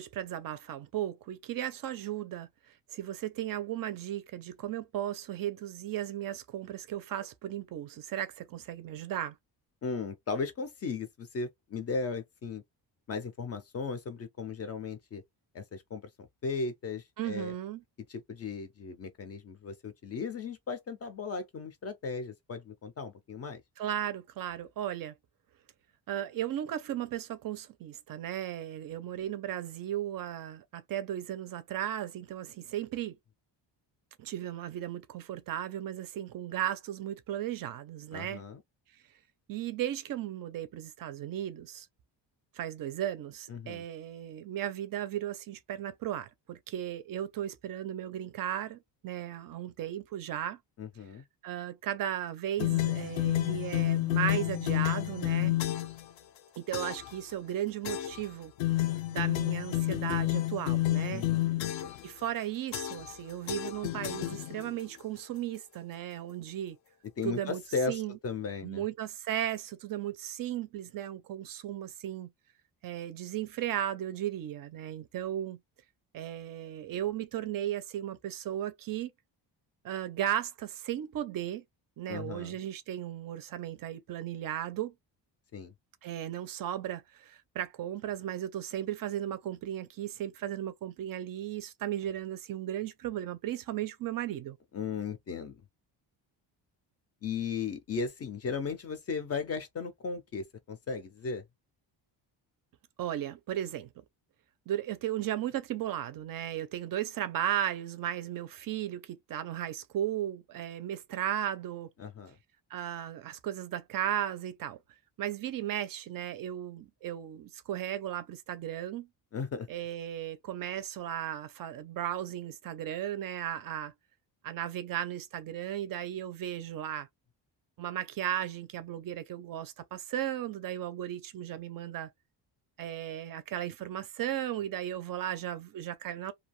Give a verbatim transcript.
para desabafar um pouco e queria a sua ajuda. Se você tem alguma dica de como eu posso reduzir as minhas compras que eu faço por impulso, será que você consegue me ajudar? Hum, talvez consiga, se você me der, assim, mais informações sobre como geralmente essas compras são feitas, eh, Uhum. que tipo de de mecanismos você utiliza, a gente pode tentar bolar aqui uma estratégia. Você pode me contar um pouquinho mais? Claro, claro. Olha, hã, eu nunca fui uma pessoa consumista, né. Eu morei no Brasil há até dois anos atrás, então, assim, sempre tive uma vida muito confortável, mas, assim, com gastos muito planejados, né. Aham. E desde que eu me mudei para os Estados Unidos, faz dois anos, Uhum. eh, minha vida virou, assim, de perna para o ar, porque eu tô esperando o meu green card, né, há um tempo já. Uhum. Hã, cada vez, eh, ele é mais adiado, né, então eu acho que isso é o grande motivo da minha ansiedade atual, né. E fora isso, assim, eu vivo num país extremamente consumista, né, onde E tem tudo é muito muito acesso sim também, né. muito acesso, tudo é muito simples, né, um consumo, assim, eh, desenfreado, eu diria, né. Então, eh, eu me tornei, assim, uma pessoa que, hã, gasta sem poder, né. Hoje a Aham. gente tem um orçamento aí planilhado, Sim. eh, não sobra para compras, mas eu tô sempre fazendo uma comprinha aqui, sempre fazendo uma comprinha ali, e isso tá me gerando, assim, um grande problema, principalmente com meu marido. Hum, entendo. E e, assim, geralmente você vai gastando com o quê? Você consegue dizer? Olha, por exemplo, dura eu tenho um dia muito atribulado, né, eu tenho dois trabalhos, mais meu filho que tá no high school, eh, mestrado, Aham. ah, as coisas da casa e tal. Mas vira e mexe, né, eu eu escorrego lá para o Instagram, eh, começo lá a fa browsing no Instagram, né, a a a navegar no Instagram e daí eu vejo lá uma maquiagem que a blogueira que eu gosto tá passando, daí o algoritmo já me manda, eh, aquela informação e daí eu vou lá, já já caio na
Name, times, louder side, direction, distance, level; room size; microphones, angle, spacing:
voice 1, 0.0-9.4 17.2-17.8 23.8-25.1 26.1-33.2 34.2-38.4 39.5-41.9 42.6-50.6 51.4-55.5 56.6-58.5 59.1-61.2 62.0-66.8 67.2-67.6 67.9-68.2 68.6-72.3 72.8-75.6 76.1-79.1 79.8-81.6 82.0-84.9 86.0-94.6 103.0-103.9 104.7-111.9 112.7-114.8 115.2-119.1 119.7-123.9 124.4-127.1 127.8-132.1 132.8-136.3, right 11 dB, 50° right, 0.4 m, -36 dB
voice 2, 9.8-12.6 13.1-15.2 15.5-17.5 18.1-23.6 38.1-38.6 43.5-43.8 50.8-51.2 61.1-62.0 67.2-68.8 82.1-82.6 85.5-85.7 94.7-95.6 97.2-101.4 112.0-112.4 119.3-119.7, left 4 dB, 35° left, 0.4 m, -36 dB
sound 1, 52.6-56.0 56.7-57.1 57.8-58.3 58.6-62.1 62.7-63.2 63.5-64.8, left 15 dB, 90° left, 0.6 m, -30 dB
2.6 x 2.3 x 2.9 m
cardioid pair, 175°, 44 cm